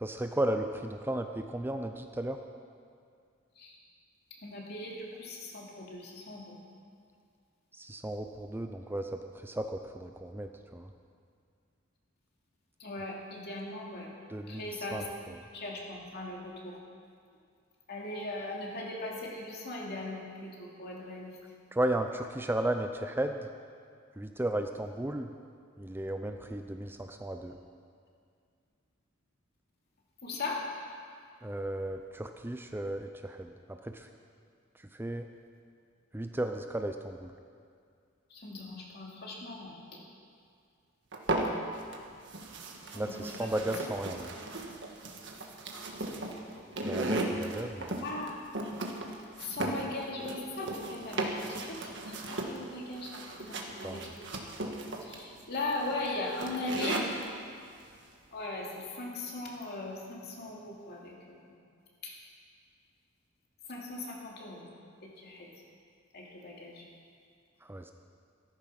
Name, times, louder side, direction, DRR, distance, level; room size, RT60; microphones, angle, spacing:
voice 1, 0.0-2.4 7.7-10.9 14.3-14.6 14.9-15.4 21.7-23.5 24.2-25.3 25.8-27.6 31.4-34.1 34.9-35.3 36.1-37.3 42.9-44.3 46.8-48.0 53.8-54.1 67.6-67.9, right 1 dB, 10° right, 6 dB, 0.5 m, -35 dB
voice 2, 4.4-6.5 12.8-14.1 14.5-15.0 15.5-16.8 17.9-21.3 30.2-30.6 38.3-40.0 42.9-43.6 48.0-48.3 49.4-54.0 54.3-54.4 55.0-57.1 58.3-61.4 62.0-62.1 63.7-64.6 65.0-65.5 66.1-66.8, left 2 dB, 55° left, -2 dB, 2.8 m, -39 dB
sound 1, 41.1-42.0 42.3-57.3, right 2 dB, 65° right, 1.6 m, -36 dB
14.5 x 13.5 x 5.9 m, 2.3 s
head